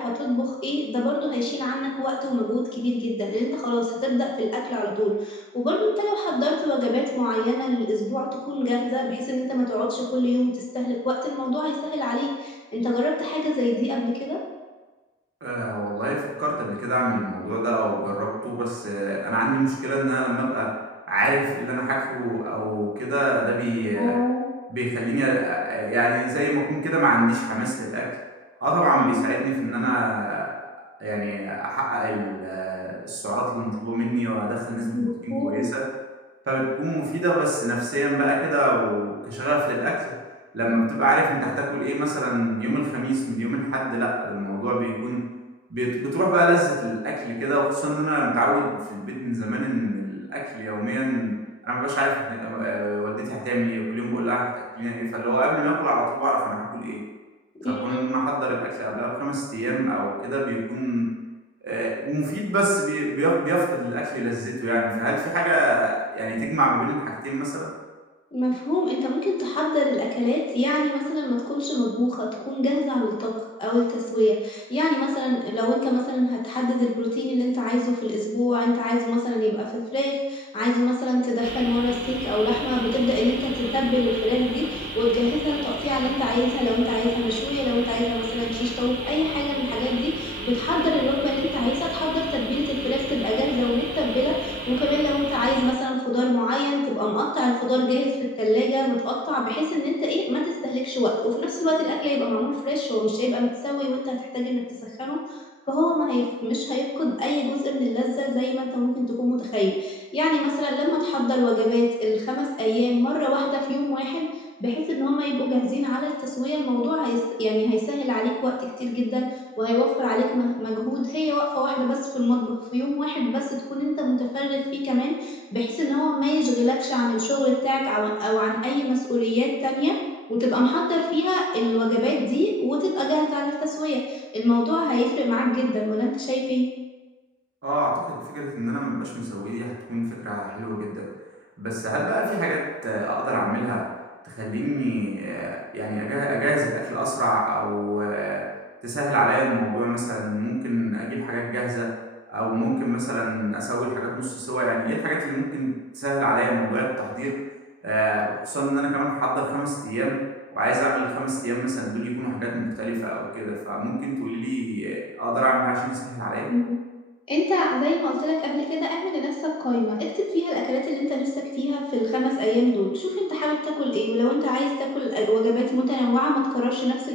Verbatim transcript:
هتطبخ إيه، ده برضه هيشيل عنّك وقت ومجهود كبير جدًا، لإن أنت خلاص هتبدأ في الأكل على طول. وبرضه أنت لو حضّرت وجبات معيّنة للأسبوع تكون جاهزة، بحيث إن أنت ما تقعدش كل يوم تستهلك وقت، الموضوع هيسهّل عليك. أنت جرّبت حاجة زي دي قبل كده؟ آآ والله فكّرت قبل كده أعمل الموضوع ده أو جرّبته، بس آه، أنا عندي مشكلة إن أنا لمّا أبقى عارف إيه اللي أنا هاكله أو كده، ده بي آه. بيخلّيني آآ يعني زي ما أكون كده ما عنديش حماس للأكل. آه طبعًا إمم. بيساعدني في إن أنا يعني أحقق ال السعرات اللي مطلوبة منّي وأدخّل نسبة بروتين مفهوم. كويسة، فبتكون مفيدة بس نفسيًا بقى كده وكشغف للأكل، لمّا بتبقى عارف أنت هتاكل إيه مثلًا يوم الخميس من يوم الحد لأ، الموضوع بيكون بت بتروح بقى لذة الأكل كده، وخصوصًا إن أنا متعوّد في البيت من زمان إن الأكل يوميًا أنا ما بابقاش عارف آآ والدتي هتعمل إيه، وكل يوم باقول لها هتأكلينا إيه، فاللي هو قبل ما آكل على طول باعرف أنا هاكل إيه، فكون إن إمم. أنا أحضّر الأكل قبلها بخمس أيام أو كده بيكون آآ مفيد بس بي بي بيفقد الأكل لذّته يعني، فهل في حاجة يعني تجمع ما بين الحاجتين مثلًا؟ مفهوم، أنت ممكن تحضّر الأكلات يعني مثلًا ما تكونش مطبوخة، تكون جاهزة للطبخ أو التسوية، يعني مثلًا لو أنت مثلًا هتحدد البروتين اللي أنت عايزه في الأسبوع، أنت عايزه مثلًا يبقى في فراخ، عايزه مثلًا تدخّل مرّة steak أو لحمة، بتبدأ إن أنت تتبّل الفراخ دي وتجهّزها التقطيعة اللي أنت عايزها، لو أنت عايزها مشوية، لو أنت عايزها مثلًا شيش طاووق، أي حاجة من الحاجات دي، بتحضّر الوجبة اللي أنت عايزها، تحضّر تتبيلة الفراخ تبقى جاهزة ومتبّلة، وكمان لو أنت عايز مثلًا خضار معيّن تبقى مقطّع الخضار جاهز في التلاجة متقطّع، بحيث إن أنت إيه، ما تستهلكش وقت، وفي نفس الوقت الأكل هيبقى معمول فريش، هو مش هيبقى متسوي وأنت هتحتاج إنك تسخّنه، فهو ما هيف مش هيفقد أي جزء من اللذة زي ما أنت ممكن تكون متخيّل. يعني مثلًا لمّا تحضّر وجبات الخمس أيام مرّة واحدة في يوم واحد، بحيث إن هُم يبقوا جاهزين على التسوية، الموضوع هيس يعني هيسهّل عليك وقت كتير جدًا، وهيوفّر عليك مه مجهود، هي وقفة واحدة بس في المطبخ في يوم واحد بس تكون أنت متفرّغ فيه كمان، بحيث إن هو ما يشغلكش عن الشغل بتاعك أو أو عن أي مسؤوليات تانية، وتبقى محضّر فيها الوجبات دي وتبقى جاهزة للتسوية، الموضوع هيفرق معاك جدًا والّا أنت شايف إيه؟ آه، أعتقد فكرة إن أنا ما ابقاش مسوّيه دي هتكون فكرة حلوة جدًا، بس هل بقى في حاجات آه، أقدر أعملها تخلّيني آه، يعني أجه أجهّز الأكل أسرع أو آه، تسهّل عليّا الموضوع مثلًا، ممكن أجيب حاجات جاهزة أو ممكن مثلًا أسوّي الحاجات نُص سِوَى، يعني إيه الحاجات اللي ممكن تسهّل عليّا موضوع التحضير آآ، وخصوصًا إن أنا كمان هاحضّر خمس أيام وعايز أعمل الخمس أيام مثلًا دول يكونوا حاجات مختلفة أو كده، فممكن تقولي لي أقدر أعمل إيه عشان يسهّل عليّا؟ إمم. أنت زي ما قُلت لك قبل كده اعمل لنفْسك قايمة، اكتب فيها الأكلات اللي أنت نِفْسك فيها في الخمس أيام دول، شوف أنت حابب تاكل إيه، ولو أنت عايز تاكل أ وجبات متنوعة ما تكرّرش نفْس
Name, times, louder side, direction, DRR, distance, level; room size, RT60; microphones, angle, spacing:
voice 1, 0.0-14.4 24.0-24.5 28.9-29.3 34.9-35.7 57.6-58.1 68.3-73.3 73.6-98.1 98.4-104.6 105.0-105.4 105.7-119.3 119.6-130.0 130.3-136.7 166.5-166.8 167.3-177.1, left 1 dB, 30° left, -1 dB, 0.4 m, -24 dB
voice 2, 15.4-20.7 21.1-24.2 24.7-28.1 28.6-30.5 31.0-35.9 36.5-40.0 40.5-45.2 45.7-51.3 51.6-54.5 54.8-57.0 57.6-61.1 61.6-67.7 137.6-141.1 141.6-143.8 144.2-148.4 148.8-151.9 152.3-157.4 157.8-160.2 160.5-166.5, right 1 dB, 85° right, -3 dB, 0.8 m, -25 dB
sound 1, 81.4-95.7, right 2 dB, 50° right, 0.4 m, -34 dB
3.8 x 2.2 x 3.1 m, 1.3 s
head